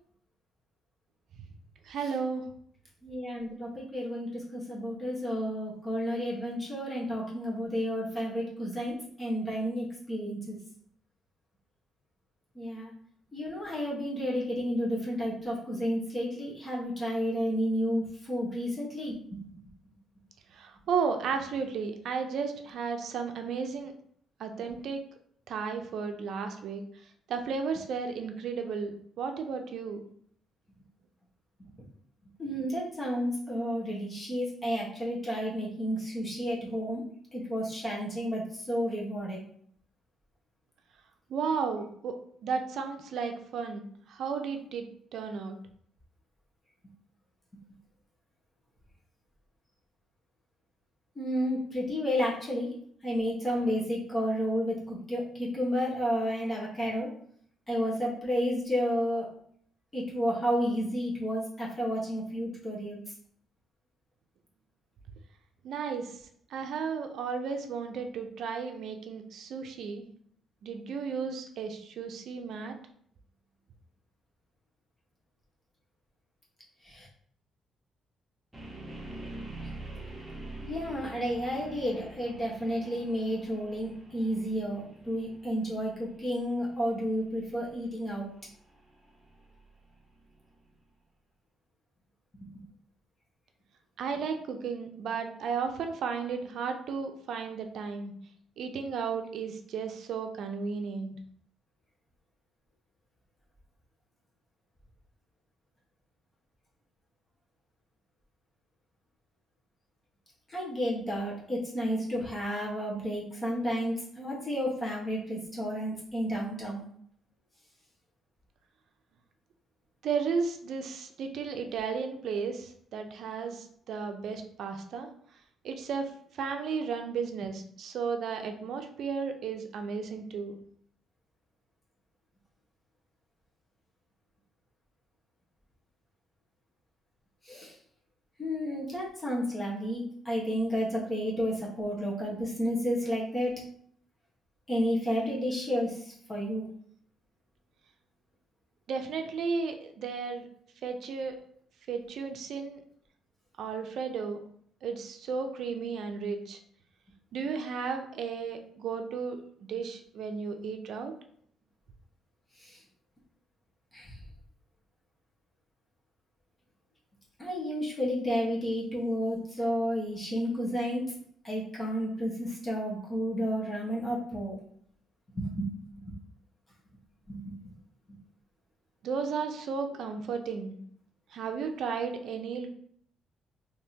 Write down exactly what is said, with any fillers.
Hello. Yeah, and the topic we are going to discuss about is uh, culinary adventure and talking about your favorite cuisines and dining experiences. Yeah, you know, I have been really getting into different types of cuisines lately. Have you tried any new food recently? Oh, absolutely. I just had some amazing, authentic Thai food last week. The flavors were incredible. What about you? Mm, that sounds uh, delicious. I actually tried making sushi at home. It was challenging but so rewarding. Wow, w- that sounds like fun. How did it turn out? Mm, pretty well, actually. I made some basic uh, roll with cucu- cucumber uh, and avocado. I was surprised uh, it was how easy it was after watching a few tutorials. Nice. I have always wanted to try making sushi. Did you use a sushi mat? Yeah, and I, I did. It definitely made rolling easier. Do you enjoy cooking or do you prefer eating out? I like cooking, but I often find it hard to find the time. Eating out is just so convenient. I get that. It's nice to have a break sometimes. What's your favorite restaurants in downtown? There is this little Italian place that has the best pasta. It's a family run business, so the atmosphere is amazing too. Hmm, that sounds lovely. I think it's a great to support local businesses like that. Any favorite dishes for you? Definitely their fettu- fettuccine alfredo. It's so creamy and rich. Do you have a go-to dish when you eat out? I usually gravitate towards uh, Asian cuisines. I can't resist a good uh, ramen or po. Those are so comforting. Have you tried any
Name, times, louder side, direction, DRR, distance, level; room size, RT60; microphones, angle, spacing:
voice 1, 1.8-2.4 20.5-23.9 24.4-25.0 25.5-26.8 27.3-30.0 41.3-42.1 42.4-44.8 45.1-45.6 65.6-66.2 66.5-70.0 70.6-72.7 94.0-98.1 98.6-101.2 120.0-125.1 125.6-126.1 126.4-130.5 148.9-150.5 150.8-151.3 151.9-152.8 153.6-154.4 154.8-156.6 157.3-159.4 159.7-161.1 179.0-180.8 181.3-182.7, right 5 dB, 70° right, 5 dB, 0.5 m, -34 dB
voice 2, 3.0-10.6 12.5-12.9 13.3-19.4 32.4-37.0 37.3-39.4 51.1-52.7 53.0-57.1 57.7-59.3 59.9-63.0 76.8-77.1 80.6-88.3 92.4-92.5 110.5-116.8 137.4-137.7 138.4-143.7 144.7-146.6 162.6-162.8 163.9-164.1 167.4-171.2 171.4-174.6 175.3-175.7 176.0-176.2 177.3-177.6, equal, 25° left, -5 dB, 1.2 m, -31 dB
sound 1, 78.5-90.5, right 2 dB, 20° right, 1.1 m, -46 dB
3.5 x 2.9 x 2.8 m, 0.63 s
cardioid pair, 90°, 0 cm